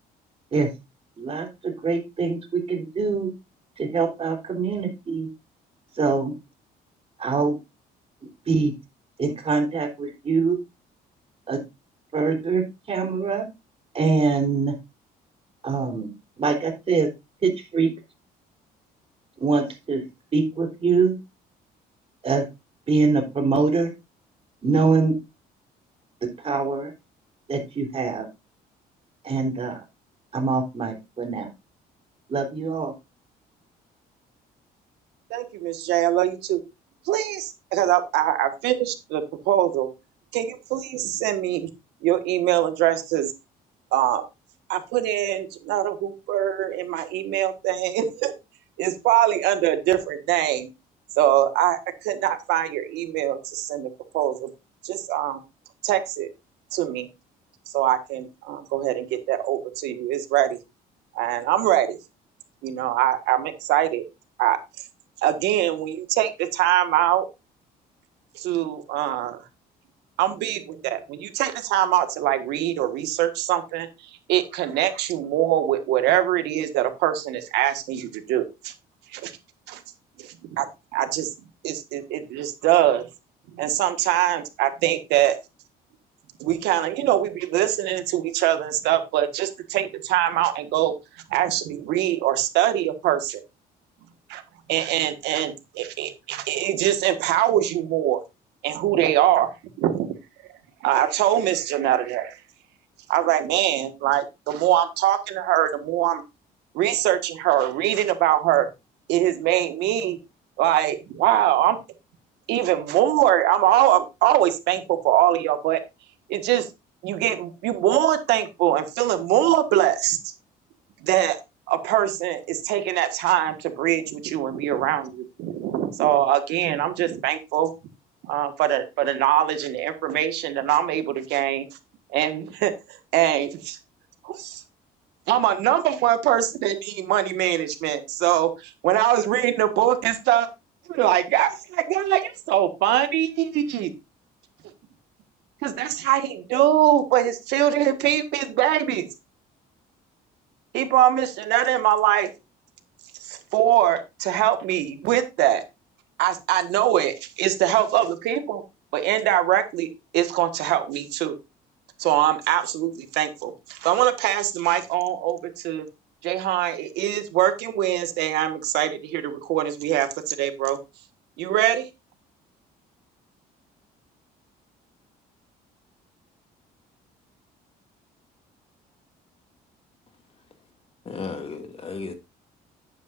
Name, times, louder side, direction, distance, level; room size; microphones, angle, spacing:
voice 1, 1.2-3.3 3.8-5.3 6.0-6.4 7.2-7.6 8.5-8.7 9.2-10.6 11.5-11.6 12.1-13.5 13.9-14.8 15.6-17.1 17.4-17.9 19.4-20.1 20.3-21.2 22.2-22.5 22.9-23.9 24.6-25.2 26.2-26.9 27.5-28.3 29.2-29.8 30.3-31.5 32.3-32.9, right 4 dB, 35° right, 3.6 m, -24 dB
voice 2, 35.3-36.6 37.1-39.9 40.3-41.7 42.0-43.3 43.9-44.2 44.7-48.3 48.8-50.7 51.2-54.5 54.8-55.4 55.8-56.3 56.7-57.1 57.7-60.6 61.1-62.0 62.6-64.0 64.4-64.6 65.2-67.3 68.4-69.4 70.2-73.9 74.3-78.7 79.1-79.3 79.7-79.8 80.2-81.3 81.6-83.1 83.5-85.4 86.4-90.9 91.3-93.4 94.3-94.4 94.7-98.2 98.6-99.5 99.8-100.2 100.8-102.4 103.1-106.2 106.7-108.7 109.1-110.2 110.6-111.8 112.5-115.8 116.3-116.7 117.0-120.3 121.0-121.4 121.7-127.7 128.2-131.6 132.1-132.7 133.1-133.8 134.2-134.6 135.3-140.5 140.9-143.9 145.6-149.1 150.7-152.3 153.2-155.6 156.2-158.6 158.9-159.9 160.1-161.4 162.0-165.9 166.2-170.8 171.4-171.9, right 13 dB, 90° right, 1.6 m, -22 dB
voice 3, 181.1-182.1, left 4 dB, 35° left, 2.1 m, -34 dB
11.0 x 8.9 x 2.5 m
cardioid pair, 110°, 17 cm